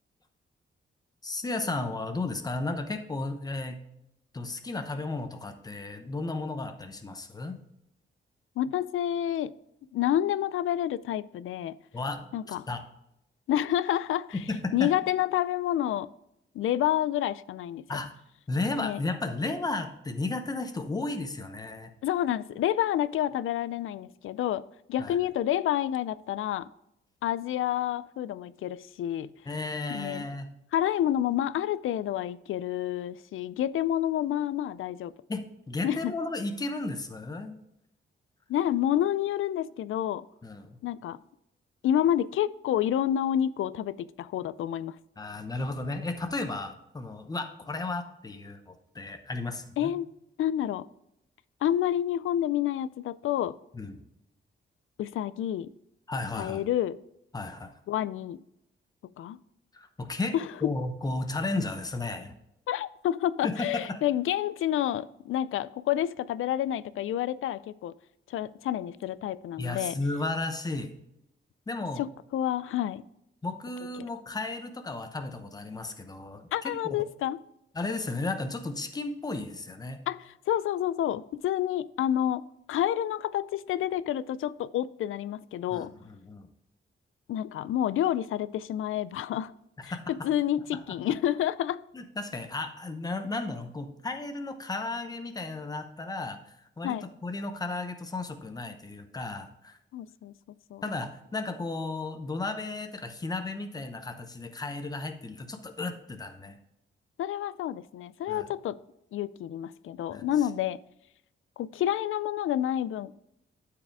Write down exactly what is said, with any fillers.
せやさんはどうですか？なんか結構、えーっと、好きな食べ物とかってどんなものがあったりします？私、何でも食べれるタイプで、なわ、んか、来た。苦手な食べ物、レバーぐらいしかないんですよ。あ、レバー、やっで、ぱりレバーって苦手な人多いですよね。そうなんです。レバーだけは食べられないんですけど、逆に言うと、はい。レバー以外だったら、アジアフードもいけるし、えで、辛いものも、まあ、ある程度はいけるし、ゲテものもまあまあ大丈夫。ー、え、ゲテモノいけるんです？ね、ものによるんですけど、うん。なんか、今まで結構いろんなお肉を食べてきた方だと思います。あー、なるほどね。え、例えば、その、うわ、これはっていうのってあります？えーなんだろう。あんまり日本で見ないやつだと、うん。ウサギ、はいはいカエはル、い。はいはワニとか。い。もう結構、こう、チャレンジャーですね。で現地の、なんか、ここでしか食べられないとか言われたら結構チャ、チャレンジするタイプないや、素ので、晴らしい。でも、食は、はい、いけいける。僕もカエルとかは食べたことありますけど、ああ、結構、本当ですか？あれですよね。なんかちょっとチキンっぽいですよあ、ね。そうそうそうそう。普通に、あの、カエルの形して出てくるとちょっとおってなりますけうんど、うんうん。なんかもう料理されてしまえば普通にチキン確かに、あ、な、なんだろう、こう、カエルの唐揚げみたいなのだったら、割とはい。鶏の唐揚げと遜色ないというか、そうそうそうそただ、なんかこう、土鍋とか火鍋みたいな形でカエルが入ってると、ちょっとうってだね。う。それはそうですね。それはちょっうん。と勇気いりますけど、なので、こう嫌いなものがない分、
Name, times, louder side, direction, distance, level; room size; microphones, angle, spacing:
voice 1, 1.2-3.8 4.3-7.6 11.9-12.8 14.3-14.9 17.9-18.1 18.5-21.9 25.0-25.2 29.5-30.5 35.3-37.6 40.4-40.8 45.2-49.9 53.7-54.0 56.1-56.6 57.3-57.7 59.7-62.3 63.4-64.0 69.6-70.9 71.7-72.0 73.4-77.0 77.7-80.0 85.7-86.5 89.8-90.0 90.7-90.8 91.9-97.0 97.2-99.8 100.8-106.6 108.3-108.5 110.1-110.2, left 2 dB, 20° left, 0.8 m, -34 dB
voice 2, 8.6-9.5 9.9-11.7 12.3-12.7 13.5-14.4 14.7-16.1 16.5-17.8 18.8-19.0 22.0-24.6 24.9-26.7 27.2-29.3 29.9-30.2 30.7-35.1 35.8-36.1 38.5-40.3 40.8-41.2 41.8-45.0 49.8-50.1 50.4-50.9 51.6-53.6 55.0-55.7 56.3-57.0 57.9-58.4 59.2-59.4 60.3-60.7 62.7-67.9 68.3-70.0 72.0-72.1 72.3-73.0 76.5-77.4 80.1-82.4 82.7-85.9 87.3-89.5 89.8-89.9 90.2-91.8 96.8-97.0 99.9-100.3 100.7-100.8 107.2-108.8 109.1-110.8 111.6-113.1, left 11 dB, 90° left, 0.4 m, -29 dB
12.0 x 4.9 x 3.5 m
wide cardioid pair, 160°, 20 cm